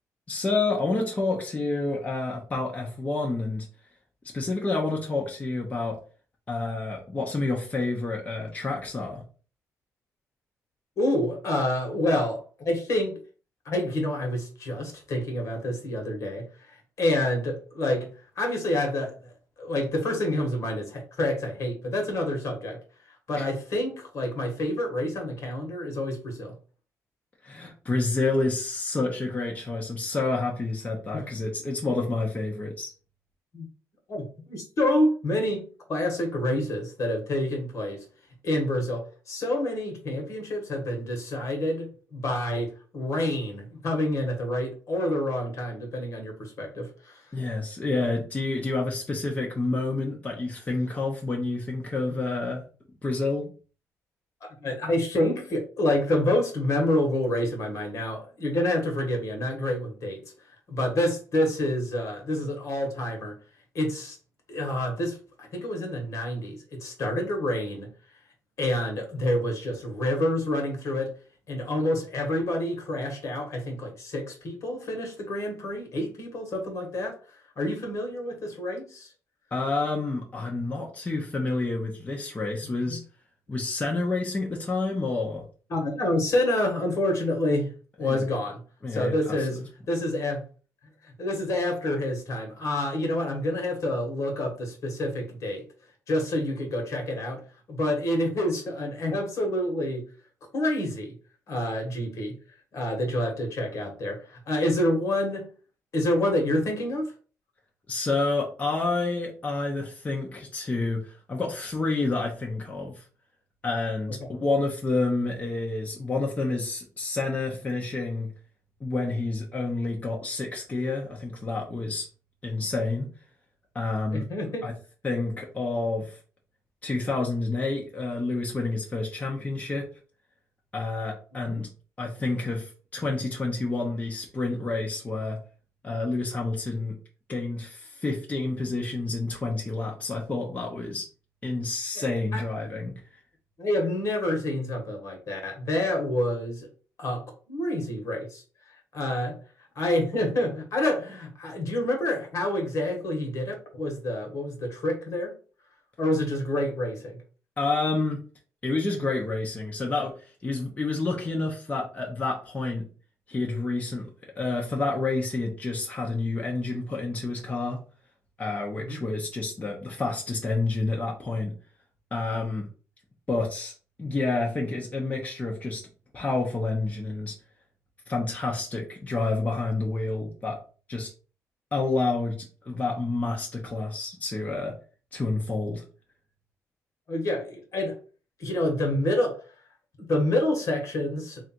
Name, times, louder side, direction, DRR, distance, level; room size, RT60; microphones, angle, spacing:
voice 1, 0.3-3.7 4.2-6.0 6.5-9.2 23.4-23.5 27.4-32.9 47.3-52.6 53.0-53.5 79.5-83.0 83.5-85.4 88.0-88.2 88.8-89.5 107.9-113.0 113.6-118.3 118.8-122.1 122.4-123.1 123.7-124.3 124.6-124.7 125.0-126.2 126.8-129.8 130.7-131.7 132.0-135.4 135.8-136.9 137.3-141.1 141.4-142.9 157.6-158.2 158.6-162.9 163.3-167.8 168.4-171.5 172.1-172.7 173.3-173.7 174.0-175.8 176.1-177.3 178.1-180.6 180.9-181.1 181.7-184.7 185.1-185.8, left 3 dB, 25° left, -1 dB, 0.9 m, -29 dB
voice 2, 11.0-13.2 13.6-18.1 18.3-19.3 19.6-22.8 23.3-26.5 31.1-31.2 33.5-33.6 34.1-38.0 38.4-47.2 54.6-60.2 60.7-63.3 63.7-64.2 64.5-67.9 68.6-71.1 71.5-77.2 77.6-79.1 82.8-83.0 85.7-88.6 88.9-90.4 91.0-95.6 96.1-97.4 97.7-100.0 100.5-101.1 101.5-102.4 102.7-105.5 105.9-107.1 124.1-124.7 131.3-131.6 142.0-142.4 143.6-146.7 147.0-148.4 148.9-149.4 149.7-155.3 156.0-157.2 168.9-169.0 187.1-188.0 188.4-189.4 190.1-191.4, left 1 dB, 55° left, 2 dB, 1.4 m, -28 dB
3.3 x 2.6 x 4.5 m, 0.38 s
cardioid pair, 105°, 6 cm